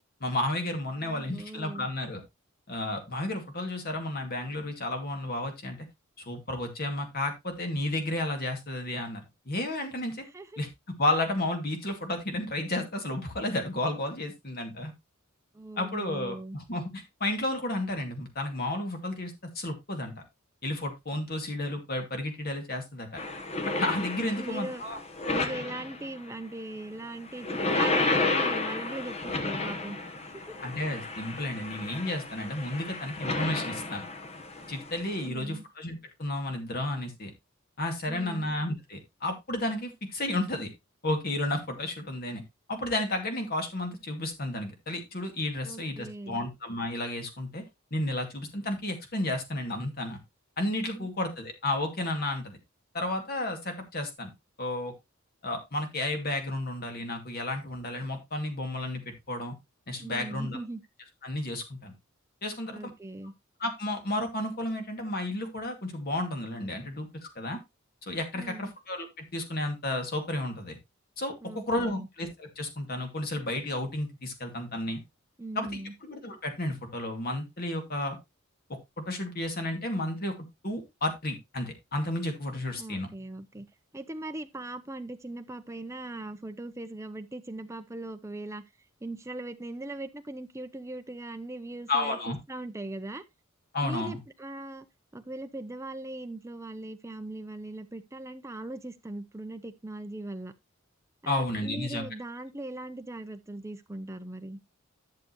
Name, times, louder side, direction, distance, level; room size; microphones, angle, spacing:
voice 1, 0.2-2.2 2.7-5.8 6.2-10.2 10.6-10.7 11.0-14.9 15.8-20.1 20.6-23.2 23.6-25.0 30.6-34.1 34.7-37.3 37.8-40.7 41.0-42.4 42.7-47.6 47.9-50.2 50.6-52.6 52.9-54.3 54.6-54.9 55.4-59.6 59.9-60.6 61.2-61.9 62.4-62.9 63.6-67.6 68.0-70.8 71.2-75.0 75.6-75.7 76.0-78.2 78.7-80.4 80.6-83.1 91.9-92.4 93.7-94.2 101.3-102.1, left 1 dB, 45° left, 2.3 m, -32 dB
voice 2, 0.9-1.9 10.3-10.6 15.5-16.6 24.2-24.8 25.3-30.6 35.2-35.6 38.1-38.4 45.6-46.5 50.9-51.1 60.0-60.8 62.7-63.3 68.3-68.7 71.4-72.1 75.4-75.9 82.8-83.7 83.9-88.6 89.0-93.2 93.8-94.9 95.1-100.5 101.2-104.6, right 2 dB, 15° right, 0.7 m, -40 dB
sound 1, 23.2-26.3 27.3-35.3, left 3 dB, 30° left, 1.1 m, -32 dB
11.0 x 6.7 x 3.0 m
head